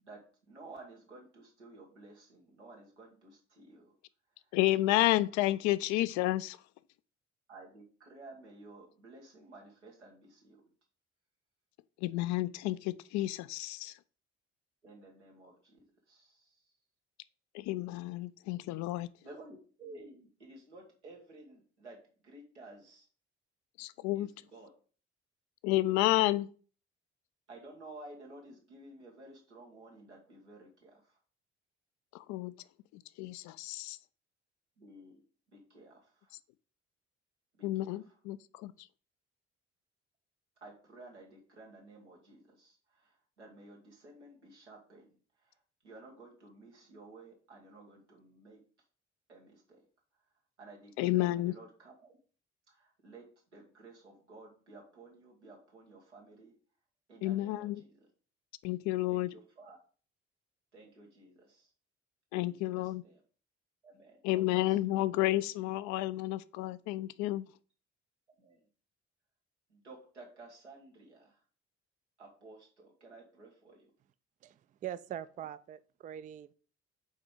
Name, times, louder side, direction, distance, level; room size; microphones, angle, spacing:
voice 1, 0.0-4.0 4.5-4.6 5.7-5.8 7.5-10.6 14.8-16.7 19.2-23.1 24.1-24.7 27.5-31.2 34.8-35.2 35.5-36.3 37.6-38.2 40.6-48.6 49.3-49.8 50.6-52.2 52.7-56.5 57.1-58.1 59.1-59.8 60.7-61.7 62.3-63.2 63.8-64.8 68.4-68.6 69.7-71.4 72.2-73.9, right 2 dB, 85° right, 1.3 m, -54 dB
voice 2, 4.5-6.6 12.0-13.9 17.5-19.1 23.8-24.3 25.6-26.5 32.1-32.5 32.9-34.0 37.6-38.7 51.0-51.5 57.2-57.8 58.6-59.3 62.3-63.0 64.2-67.5, left 17 dB, 55° left, 0.4 m, -31 dB
voice 3, 74.8-76.5, right 10 dB, 25° right, 0.3 m, -42 dB
5.4 x 4.3 x 5.0 m
figure-of-eight pair, 45°, 34 cm